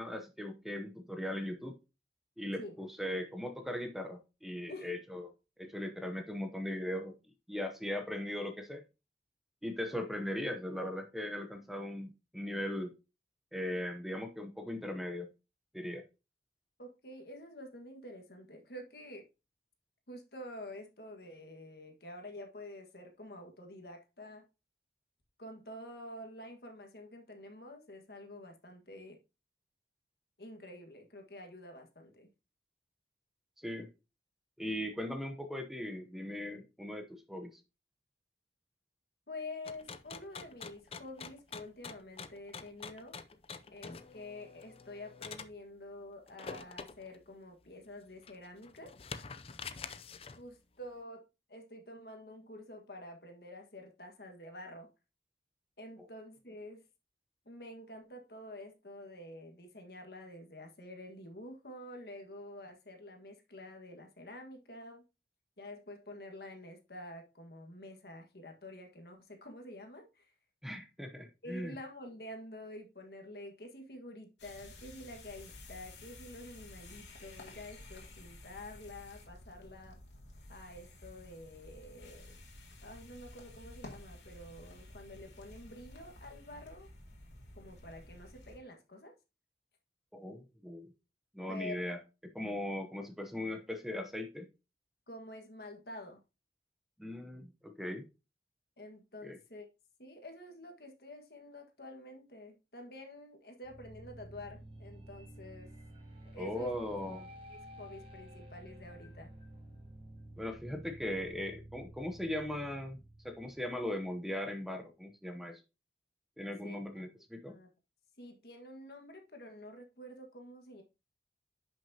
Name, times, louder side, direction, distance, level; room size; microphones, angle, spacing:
voice 1, 0.0-1.7 2.4-5.3 5.6-7.1 7.5-8.8 9.6-12.9 13.5-15.3 15.7-16.0 33.6-33.9 34.6-37.5 70.6-71.8 90.1-90.9 91.3-92.0 92.3-94.5 97.0-98.0 99.2-99.4 106.4-107.3 110.4-113.0 113.2-115.6 116.4-117.6, left 1 dB, ahead, 0.8 m, -39 dB
voice 2, 16.8-19.3 20.1-24.4 25.4-29.2 30.4-32.3 39.3-43.2 43.7-48.9 50.4-54.9 55.8-56.8 57.4-65.1 65.6-70.3 71.4-80.0 80.5-82.4 82.8-86.9 87.5-89.1 91.5-91.8 95.1-96.2 98.8-99.7 100.0-105.7 106.3-106.7 107.5-109.3 116.6-116.8 117.5-117.7 118.2-120.8, left 1 dB, 60° left, 1.7 m, -48 dB
sound 1, 39.7-45.5 46.3-47.2 47.7-47.8 48.2-50.5, left 5 dB, 30° left, 0.5 m, -46 dB
sound 2, 74.4-88.6, left 2 dB, 80° left, 2.5 m, -52 dB
sound 3, 103.6-114.5, right 1 dB, 30° right, 1.6 m, -52 dB
10.5 x 6.2 x 2.8 m
head